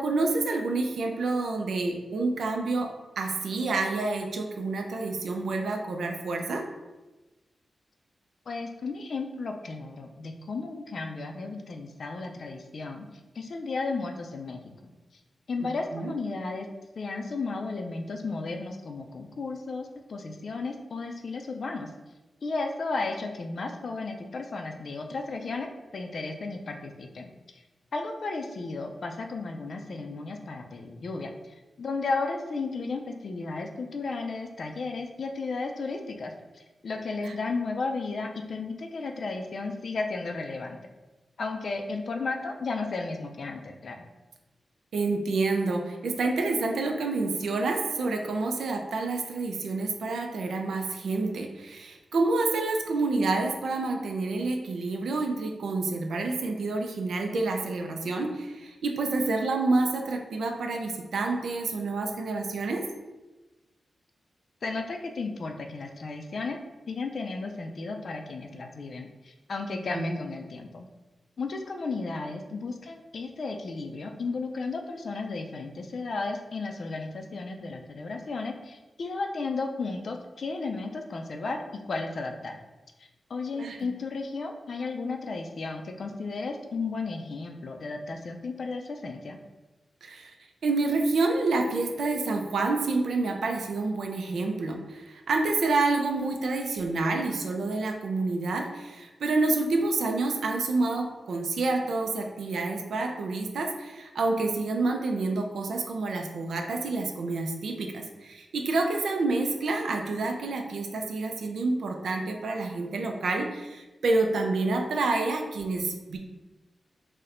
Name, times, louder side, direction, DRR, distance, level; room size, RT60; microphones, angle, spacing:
voice 1, 0.0-2.9 3.2-6.6 15.9-16.1 37.2-37.4 44.9-62.8 69.9-70.2 83.5-83.9 90.0-90.3 90.6-116.2, right 3 dB, 85° right, 3 dB, 0.4 m, -28 dB
voice 2, 8.5-13.1 13.3-14.9 15.5-16.7 17.0-21.9 22.4-27.2 27.5-27.6 27.9-40.8 41.4-44.0 64.6-66.6 66.9-70.9 71.4-82.6 83.0-89.4, left 3 dB, 65° left, 3 dB, 0.4 m, -34 dB
4.1 x 2.1 x 2.5 m, 1.1 s
cardioid pair, 75°, 0 cm